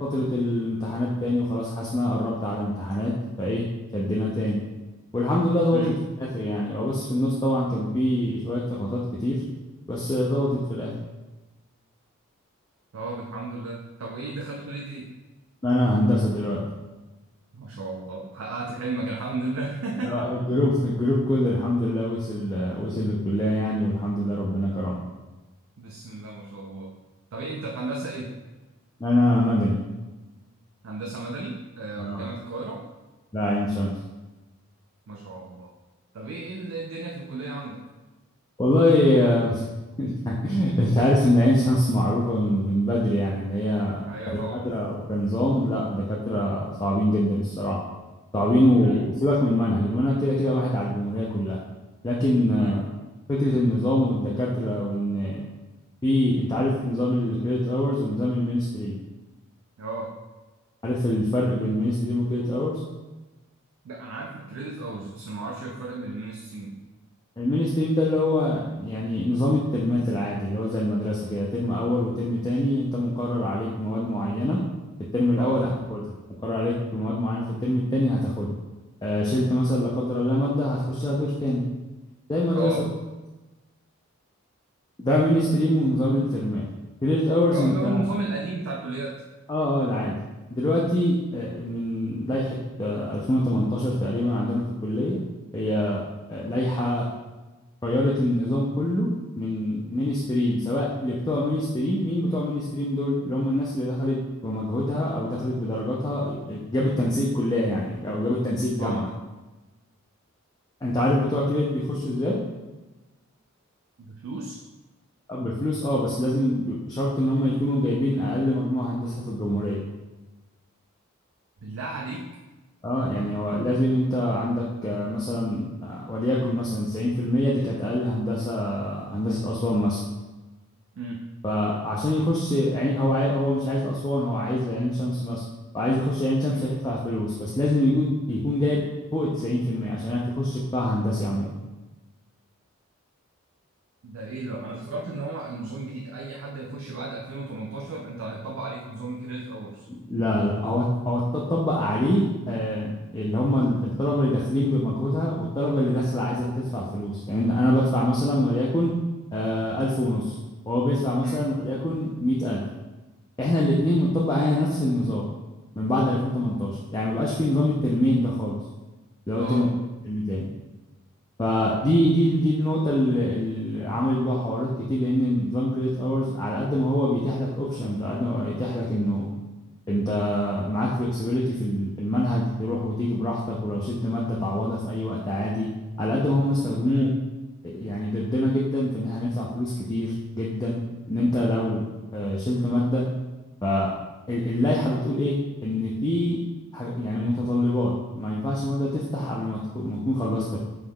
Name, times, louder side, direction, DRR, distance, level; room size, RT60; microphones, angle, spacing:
voice 1, 0.0-3.7 3.9-4.6 5.1-5.9 6.2-9.4 9.9-10.9 15.6-16.6 20.0-24.9 29.0-29.8 32.0-32.3 33.3-33.9 38.6-39.6 40.0-44.1 44.5-47.8 48.3-51.6 52.0-52.8 53.3-55.4 56.0-59.0 60.8-62.8 67.4-74.6 75.1-76.0 76.4-78.5 79.0-81.6 82.3-82.7 85.0-86.7 87.0-88.0 89.5-90.1 90.5-95.2 95.5-96.0 96.3-97.1 97.8-99.1 99.4-109.1 110.8-112.4 115.3-119.8 122.8-130.0 131.4-135.4 135.7-138.8 139.1-141.6 150.1-158.9 159.3-160.3 160.7-162.6 163.4-165.3 165.8-168.6 169.3-169.7 170.1-170.5 171.4-179.3 179.9-185.7 186.0-187.1 187.6-190.8 191.1-191.9 192.1-193.0 193.6-193.9 194.3-195.4 195.6-196.4 196.7-200.6, left 1 dB, 15° left, -5 dB, 0.4 m, -24 dB
voice 2, 5.7-6.0 12.9-15.2 17.5-20.4 25.8-27.0 27.3-28.4 30.8-32.9 35.1-35.7 36.1-37.8 44.1-44.7 48.8-49.0 52.5-52.7 59.8-60.2 63.8-66.8 75.4-75.7 82.5-82.9 87.5-89.2 108.8-109.1 114.0-114.6 121.6-122.3 131.0-131.3 136.4-136.7 144.0-149.9 161.2-161.4 169.4-169.8 186.8-187.1, right 2 dB, 65° right, 1 dB, 0.4 m, -34 dB
5.1 x 3.5 x 2.2 m, 1.1 s
head